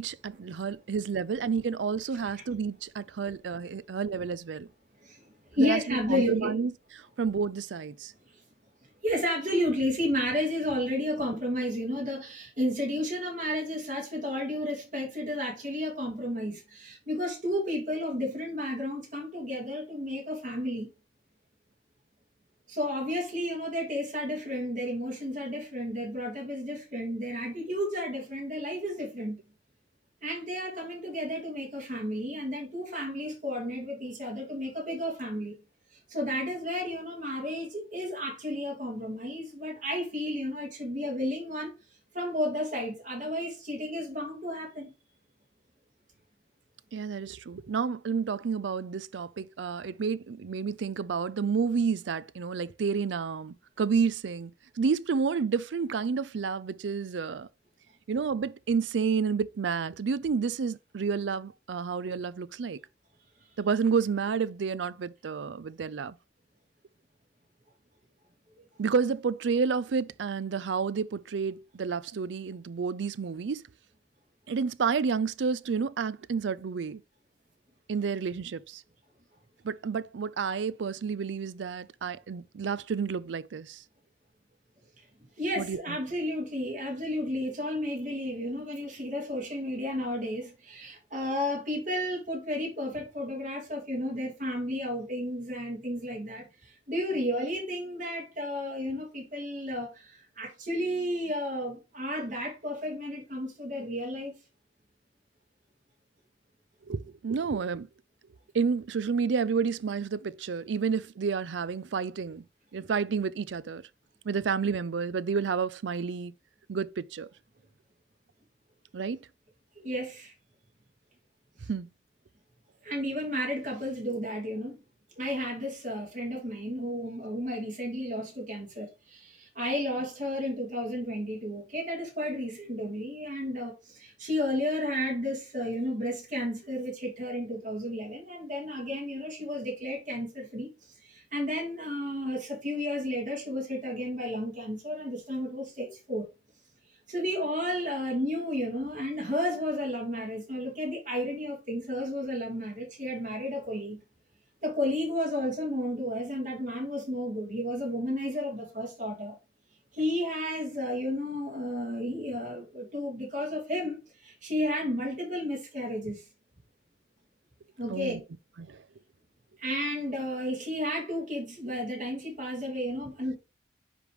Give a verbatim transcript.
at her his level, and he can also has to reach at her uh, her level as well. There has Yes, to be absolutely. compromise from both the sides. Yes, absolutely. See, marriage is already a compromise. You know, the institution of marriage is such, with all due respects, it is actually a compromise because two people of different backgrounds come together to make a family. So obviously, you know, their tastes are different, their emotions are different, their brought up is different, their attitudes are different, their life is different. And they are coming together to make a family, and then two families coordinate with each other to make a bigger family. So that is where, you know, marriage is actually a compromise, but I feel, you know, it should be a willing one from both the sides. Otherwise, cheating is bound to happen. Yeah, that is true. Now I'm talking about this topic. Uh, it made it made me think about the movies that you know, like Tere Naam, Kabir Singh. So these promote a different kind of love, which is uh, you know a bit insane and a bit mad. So do you think this is real love? Uh, how real love looks like? The person goes mad if they are not with uh, with their love, because the portrayal of it and the how they portrayed the love story in both these movies, it inspired youngsters to you know act in certain way in their relationships. But but what I personally believe is that I love shouldn't look like this. What do Yes, you think? absolutely, absolutely. It's all make believe. You know, when you see the social media nowadays, uh, people put very perfect photographs of, you know, their family outings and things like that. Do you really think that uh, you know, people uh, actually uh, are that perfect when it comes to their real life? No, um, in social media, everybody smiles with a picture, even if they are having fighting, they're fighting with each other, with their family members, but they will have a smiley, good picture, right? Yes, and even married couples do that. You know, I had this uh, friend of mine whom whom I recently lost to cancer. I lost her in two thousand twenty-two. Okay, that is quite recent only, and uh, she earlier had this uh, you know, breast cancer which hit her in two thousand eleven, and then again, you know, she was declared cancer free, and then uh, a few years later she was hit again by lung cancer, and this time it was stage four. So we all uh, knew, you know, and hers was a love marriage. Now look at the irony of things. Hers was a love marriage. She had married a colleague. The colleague was also known to us, and that man was no good. He was a womanizer of the first order. He has, uh, you know, uh, he, uh, to because of him, she had multiple miscarriages. Oh, Okay, God. and uh, she had two kids by the time she passed away. You know, one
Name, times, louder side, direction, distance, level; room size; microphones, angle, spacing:
voice 1, 0.0-4.7 5.6-6.7 7.2-8.1 46.9-54.5 54.8-57.5 58.1-62.8 63.6-66.2 68.8-73.6 74.5-77.0 77.9-78.8 79.6-83.8 85.6-85.8 106.9-107.9 108.5-112.4 112.7-113.8 114.3-116.3 116.7-117.3 118.9-119.2 121.7-121.9 167.9-168.2 168.6-168.8 171.7-171.8, right 5 dB, 80° right, 0.4 m, -30 dB
voice 2, 5.5-6.5 8.3-8.4 9.0-20.9 22.7-29.4 30.2-35.5 35.9-41.7 42.1-44.9 85.4-104.3 119.8-120.3 122.8-124.8 125.2-146.3 147.1-154.0 154.6-159.4 159.9-166.2 167.8-168.2 169.6-173.4, equal, 45° right, 2.9 m, -32 dB
10.0 x 3.4 x 3.0 m
head